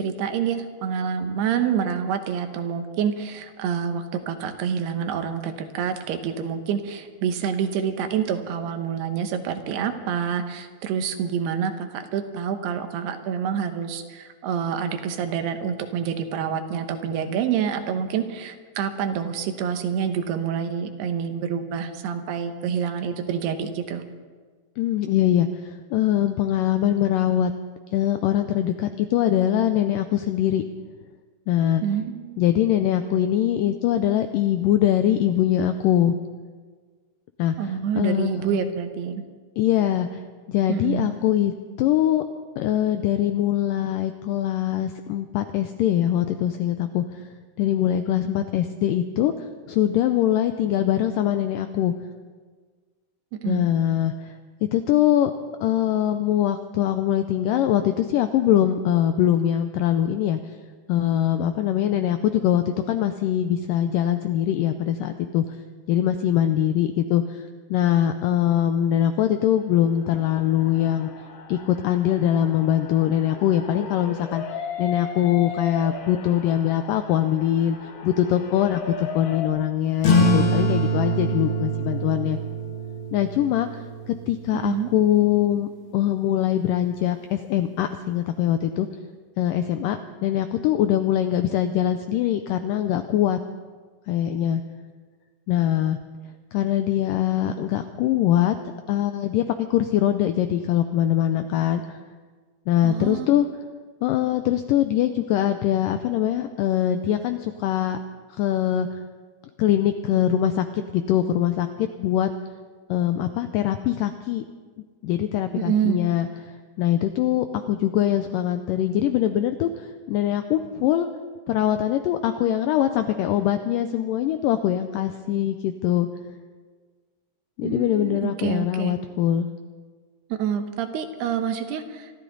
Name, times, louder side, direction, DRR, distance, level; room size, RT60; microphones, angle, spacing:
voice 1, 0.0-24.0 31.8-32.5 37.6-39.2 40.7-41.1 53.4-53.7 84.5-84.9 102.8-103.4 115.6-116.0 127.6-129.0 130.3-132.1, right 8 dB, 85° right, 7 dB, 3.1 m, -27 dB
voice 2, 24.8-27.5 27.9-30.6 31.5-31.8 32.4-36.1 37.4-38.7 39.6-40.2 40.5-41.5 41.8-42.2 42.6-47.3 47.6-51.9 53.5-54.4 54.7-55.3 55.6-60.4 60.9-65.4 65.9-67.4 67.7-71.1 71.5-74.4 74.8-77.8 78.0-82.4 83.1-83.8 84.1-88.9 89.4-93.4 94.1-94.6 95.5-96.0 96.5-98.6 98.9-102.0 102.7-103.5 104.0-108.0 108.4-109.0 109.6-112.3 112.9-114.4 115.0-121.1 121.5-126.1 127.6-129.5, left 11 dB, 85° left, 8 dB, 1.9 m, -22 dB
sound 1, 69.6-79.5, left 5 dB, 70° left, 1.5 m, -37 dB
sound 2, 80.0-85.1, equal, 50° left, 1.6 m, -24 dB
26.0 x 12.5 x 3.9 m, 1.5 s
omnidirectional pair, 4.5 m